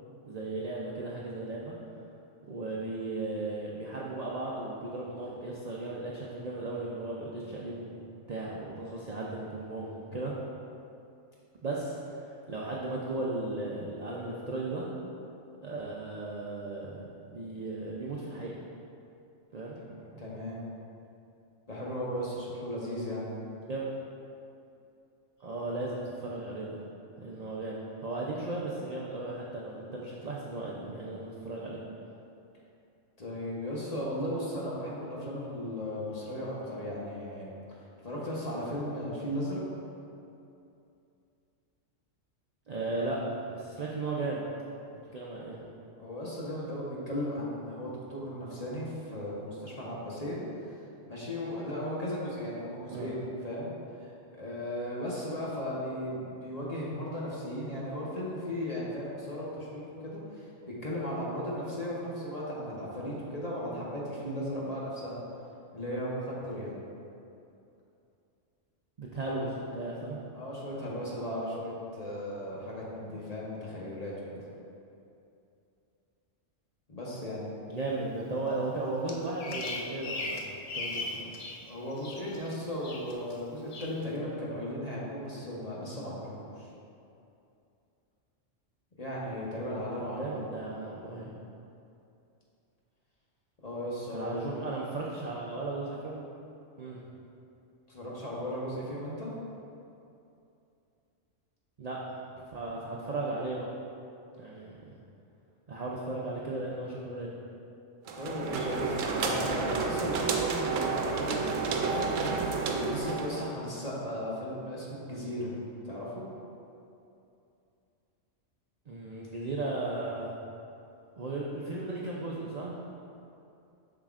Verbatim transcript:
زي لعبه كده، حاجه زي لعبه، وبيحاربوا بقى بعض وبيضربوا نار. بيحصل جامد، اكشن فيه جامد قوي، اللي هو بيقعد يتشقلب وبتاع والرصاص يعدي من جنبهم وكده. بس لو حد مات جوه العالم الافتراضي ده آه بي- بيموت في الحقيقة، فاهم؟ تمام، ده حلو أوي، بس شكله لذيذ يعني. جامد. اه لازم تتفرج عليه ده، لأن هو جامد. هو قديم شوية بس جامد أوي، حتى لو انت مش هتلاحظ إن هو قديم يعني لما تتفرج عليه. طيب يس والله، بص انا بحب الافلام المصريه اكتر يعني. اتفرجت بس على فيلم الفيل الازرق. آه لا، بس سمعت إن هو جامد. بيتكلم عن ايه؟ هو بس جامد قوي، بيتكلم عن هو دكتور نفساني في مستشفى العباسيه. ماشي، وده هو كذا جزء يعني، هما اه. جزئين فاهم. أه بس بقى فبيواجه مرضى نفسيين يعني. هو الفيلم فيه يعني فاهم اثاره وتشويق وكده. بيتكلم عن الامراض النفسيه وفي نفس الوقت عن العفاريت وكده، وعن حبايه الفيل الازرق بقى نفسها، اللي هي مخدر يعني. بتهلوس وبتاع صح؟ اه شوية هلوسة بقى، وشوية آه، حاجات من دي فاهم، وتخيلات وكده. بس يعني. جامد ده. ده هو هو كان- هو جزء واحد ولا جزئين ولا كام جزء؟ هو جزئين يسطا، والجزء التالت تقريبا كانوا قايلين هيعملوه، بس ما لسه ما عملوهوش. يعني تقريبا اعلنوا طب عنه. جامد ده يا عم والله. اه يسطا. انا شوف، انا ما اتفرجتش على ولا جزء فيهم. امم. متفرجتش على ولا جزء فيهم انت؟ لا، ف- فهتفرج عليه بقى يعني. هحاول اتفرج عليه كده لان هو شكله رايق. طيب يا باشا، لسه في فيلم آه، لسه في لسه احمد السقا فيلم اسمه الجزيرة، تعرفه؟ أمم، جزيرة. هو الفيلم ده ليه كام جزء صح؟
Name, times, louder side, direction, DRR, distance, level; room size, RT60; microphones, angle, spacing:
voice 1, 0.2-1.7 2.5-8.0 8.3-10.3 11.6-14.9 15.6-17.0 17.3-18.5 19.5-19.8 23.7-23.9 25.4-26.8 27.2-31.8 42.7-44.4 44.9-45.6 52.9-53.2 69.0-70.2 77.7-80.5 80.7-81.3 90.0-91.3 94.1-96.3 96.8-97.0 101.8-102.2 102.5-103.7 104.4-104.9 105.7-107.4 108.5-108.6 118.9-120.3 121.2-122.8, right 2 dB, 50° right, -4 dB, 0.5 m, -36 dB
voice 2, 20.0-20.6 21.7-23.3 33.2-37.8 38.0-39.6 46.0-50.4 51.1-53.2 53.4-53.7 54.0-54.1 54.4-65.2 65.7-66.8 70.3-74.4 76.9-77.5 81.7-86.7 89.0-90.3 93.6-94.5 97.9-99.3 108.1-112.0 112.7-115.5 115.8-116.2, equal, 35° left, -6 dB, 1.1 m, -36 dB
Bird vocalization bird call bird song, 79.1-81.6 81.9-82.5 82.8-83.4 83.7-84.0, left 3 dB, 50° left, 0.4 m, -37 dB
sound 1, 108.1-113.5, right 4 dB, 85° right, 1.0 m, -30 dB
7.3 x 5.8 x 2.5 m, 2.7 s
omnidirectional pair, 1.3 m